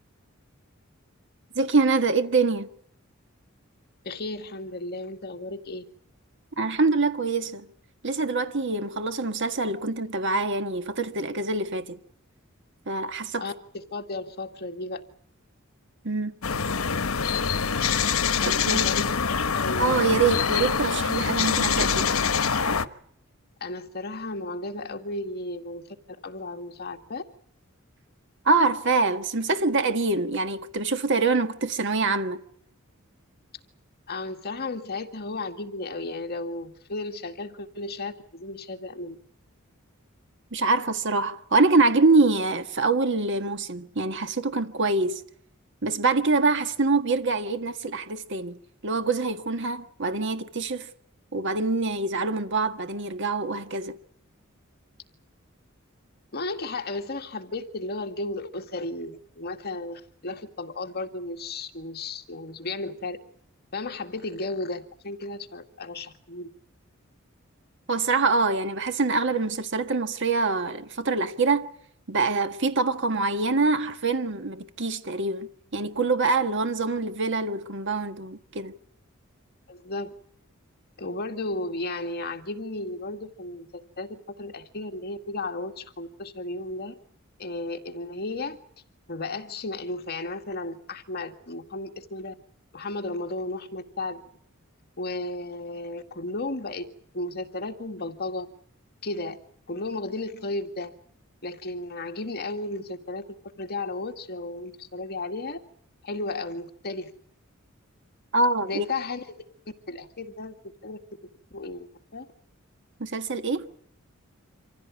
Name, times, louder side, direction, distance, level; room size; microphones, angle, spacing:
voice 1, 1.5-2.7 6.6-7.6 8.0-12.0 12.9-13.5 16.0-16.3 18.4-19.1 19.8-22.1 28.4-32.4 40.5-45.2 45.8-48.6 48.8-50.9 51.3-54.0 67.9-71.7 72.1-78.7 108.3-108.9 113.0-113.7, right 3 dB, 60° right, 1.7 m, -25 dB
voice 2, 4.0-5.8 13.4-15.0 18.4-19.1 19.5-20.2 20.6-20.7 23.6-25.8 26.2-27.2 34.1-39.2 56.3-63.2 63.7-66.5 79.7-80.1 81.0-86.9 87.4-88.6 89.1-92.3 92.7-94.2 95.0-96.9 97.1-98.5 99.0-99.4 99.7-100.9 101.4-103.3 103.6-105.6 106.0-107.1 108.7-109.4 109.9-110.5 110.8-111.0 111.5-112.3, left 2 dB, 50° left, 2.1 m, -34 dB
sound 1, 16.4-22.8, left 6 dB, 90° left, 1.1 m, -25 dB
26.0 x 15.5 x 9.6 m
head